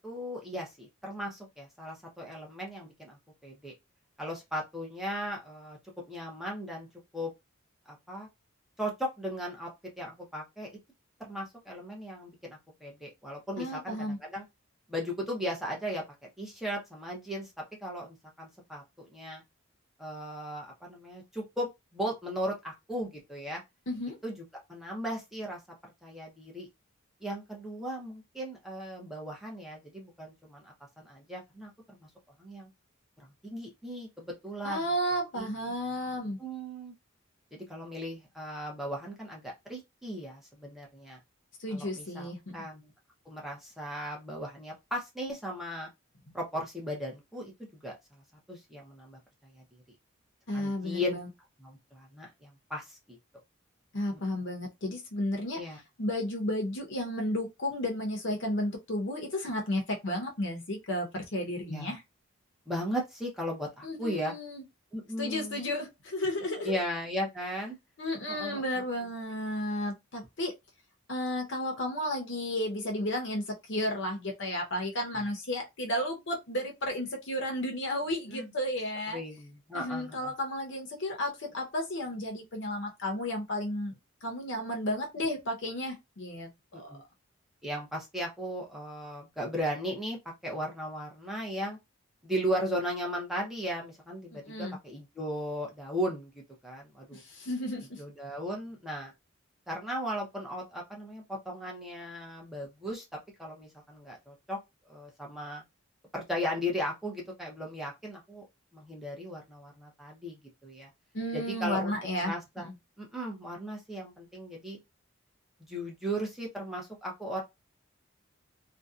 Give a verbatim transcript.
Itu iya sih, termasuk ya, salah satu elemen yang bikin aku pede. Kalau sepatunya, eee, cukup nyaman dan cukup, apa, cocok dengan outfit yang aku pakai, itu termasuk elemen yang bikin aku pede. Walaupun Ah, misalkan paham. kadang-kadang bajuku tuh biasa aja ya, pakai T-shirt sama jeans, tapi kalau misalkan sepatunya, eee, apa namanya, cukup bold menurut aku gitu ya, Mhm. itu juga menambah sih rasa percaya diri. Yang kedua mungkin, eee, bawahan ya, jadi bukan cuman atasan aja, karena aku termasuk orang yang kurang tinggi nih kebetulan. Ah, Jadi paham. mhm, jadi kalau milih, eee, bawahan kan agak tricky ya sebenarnya. Setuju Kalau sih, mhm. misalkan aku merasa bawahannya pas nih sama proporsi badanku, itu juga salah satu sih yang menambah percaya diri. Misalkan Ah, bener jeans bang atau celana yang pas gitu. Ah, paham banget. Jadi sebenarnya Iya. baju-baju yang mendukung dan menyesuaikan bentuk tubuh itu sangat ngefek banget nggak sih ke percaya Iya, dirinya? banget sih kalau buat aku ya. Mhm, setuju Mhm. setuju. Iya iya kan? Heeh Mhm, bener heeh. banget. Tapi, eee, kalau kamu lagi bisa dibilang insecure lah gitu ya, apalagi kan Iya. manusia tidak luput dari per-insecure-an duniawi Mmm, gitu ya. sering, heeh Mhm, heeh. kalau kamu lagi insecure, outfit apa sih yang jadi penyelamat kamu yang paling kamu nyaman banget deh pakainya? Gitu. Mhm, yang pasti aku, eee, nggak berani nih pakai warna-warna yang di luar zona nyaman tadi ya, misalkan tiba-tiba Mhm. pakai ijo daun gitu kan, waduh, ijo daun. Nah, karena walaupun out apa namanya, potongannya bagus, tapi kalau misalkan nggak cocok, eee, sama kepercayaan diri aku gitu, kayak belum yakin, aku menghindari warna-warna tadi gitu ya. Jadi Mmm, kalau warna untuk ya? merasa Mhm. mhm, warna sih yang penting. Jadi jujur sih termasuk aku ot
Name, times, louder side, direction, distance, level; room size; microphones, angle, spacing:
voice 1, 0.0-3.7 4.2-5.8 6.1-6.9 7.1-7.3 7.9-8.3 8.8-9.7 10.0-10.7 11.2-14.4 14.9-16.0 16.4-17.5 17.8-19.4 20.0-23.6 24.2-24.3 24.7-25.6 26.0-26.7 27.2-31.7 32.0-32.1 32.4-32.7 33.2-34.8 35.3-35.5 36.4-36.9 37.7-41.2 41.7-42.9 43.3-45.9 46.3-48.2 48.5-49.6 50.5-51.2 51.6-53.2 54.1-54.2 55.5-55.8 61.7-62.0 62.7-64.3 64.9-65.6 66.6-67.8 68.3-68.6 75.1-75.2 78.3-78.5 79.1-80.3 86.7-87.0 87.6-91.8 92.2-97.2 98.0-99.1 99.7-103.0 103.4-104.6 104.9-105.6 106.1-108.4 108.7-110.9 111.3-112.7 113.0-114.8 115.6-117.4, equal, ahead, 0.6 m, -37 dB
voice 2, 13.6-14.2 23.9-24.2 34.6-36.4 41.6-42.6 50.5-51.3 53.9-55.6 56.0-62.0 63.8-64.6 65.2-66.8 68.0-70.6 71.1-79.2 79.7-84.0 84.2-87.0 94.5-94.8 97.1-98.0 111.1-112.7, left 1 dB, 60° left, 0.8 m, -33 dB
2.7 x 2.2 x 2.3 m
head